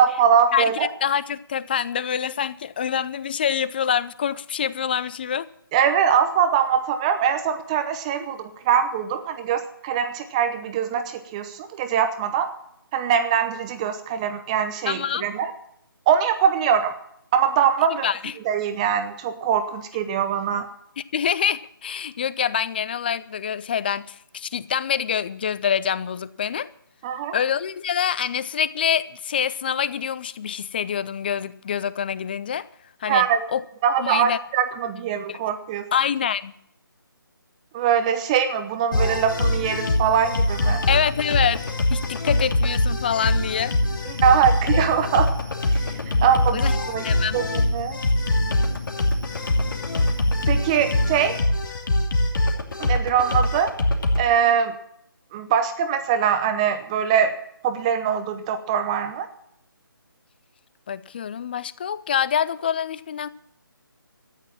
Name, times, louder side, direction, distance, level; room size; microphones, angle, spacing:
voice 1, 0.0-0.9 5.7-12.5 12.9-15.5 16.1-16.9 17.3-18.1 18.4-20.7 27.0-27.4 33.1-33.5 33.8-35.8 37.7-40.8 44.0-45.3 45.7-45.8 46.2-48.0 50.5-51.4 52.8-53.8 54.2-54.7 55.3-57.3 57.6-59.3, right 8 dB, 15° right, 0.8 m, -22 dB
voice 2, 1.0-5.5 14.9-15.3 18.0-18.3 21.1-26.7 27.3-32.7 33.0-33.3 33.5-33.6 34.0-34.4 35.3-35.4 35.9-36.5 40.9-43.8 46.5-46.8 47.0-47.4 60.9-63.3, left 8 dB, 25° left, 0.4 m, -25 dB
sound 1, 38.9-54.2, left 1 dB, 65° left, 2.7 m, -23 dB
14.0 x 9.8 x 7.3 m
figure-of-eight pair, 155°, 12 cm